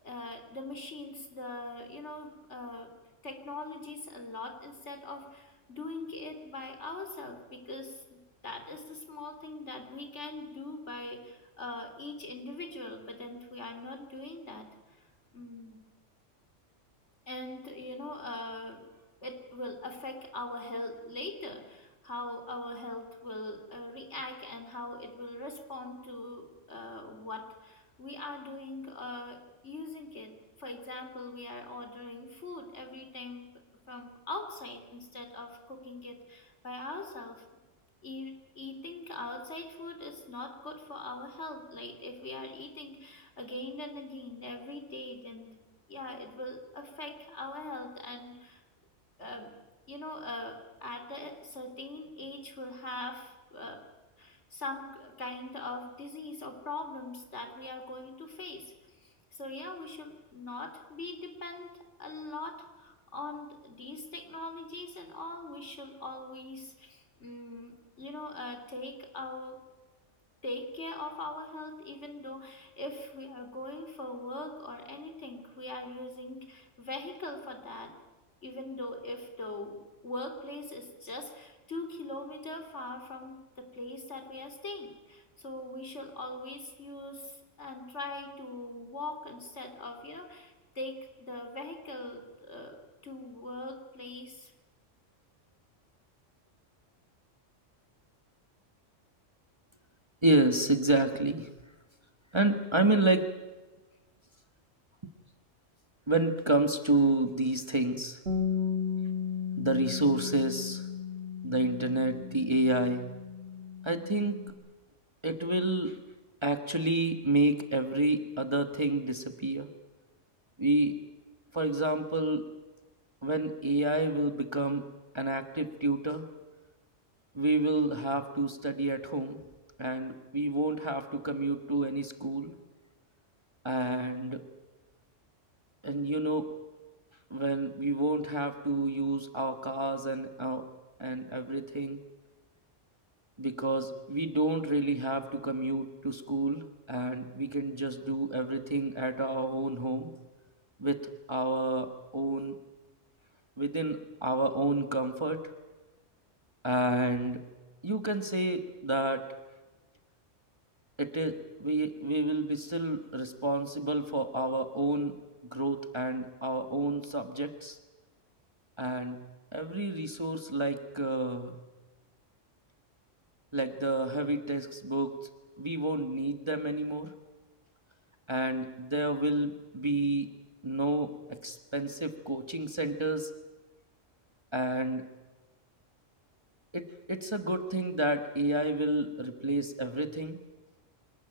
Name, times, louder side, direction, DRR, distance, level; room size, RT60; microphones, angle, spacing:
voice 1, 0.0-2.9 3.2-14.7 15.0-15.1 15.3-15.8 17.3-18.9 19.2-30.3 30.6-33.5 33.9-37.5 38.0-45.5 45.9-48.6 49.2-49.5 49.9-53.8 54.2-58.7 59.0-61.7 62.0-69.6 70.4-77.9 78.4-79.8 80.0-92.8 93.0-94.5, left 2 dB, 65° left, 6 dB, 3.7 m, -42 dB
voice 2, 100.2-101.5 102.3-103.3 106.1-108.2 109.6-110.9 111.4-113.1 113.8-114.4 115.2-116.0 116.4-119.7 120.6-121.0 121.5-122.4 123.2-124.8 125.1-126.3 127.3-129.4 129.8-132.5 133.6-134.4 135.8-136.5 137.3-140.7 141.0-142.0 143.4-150.1 150.8-151.0 151.3-152.5 153.6-155.4 156.6-157.4 157.8-159.3 161.0-165.2 165.5-167.8 168.8-169.2 169.5-171.5 173.5-175.2 175.6-177.1 178.3-180.3 180.6-183.3 184.5-185.1 186.7-186.8 187.1-190.4, right 2 dB, 20° right, 6 dB, 1.5 m, -29 dB
Bass guitar, 108.3-114.5, left 7 dB, 55° right, 2.5 m, -35 dB
25.5 x 19.5 x 9.1 m, 1.2 s
omnidirectional pair, 1.3 m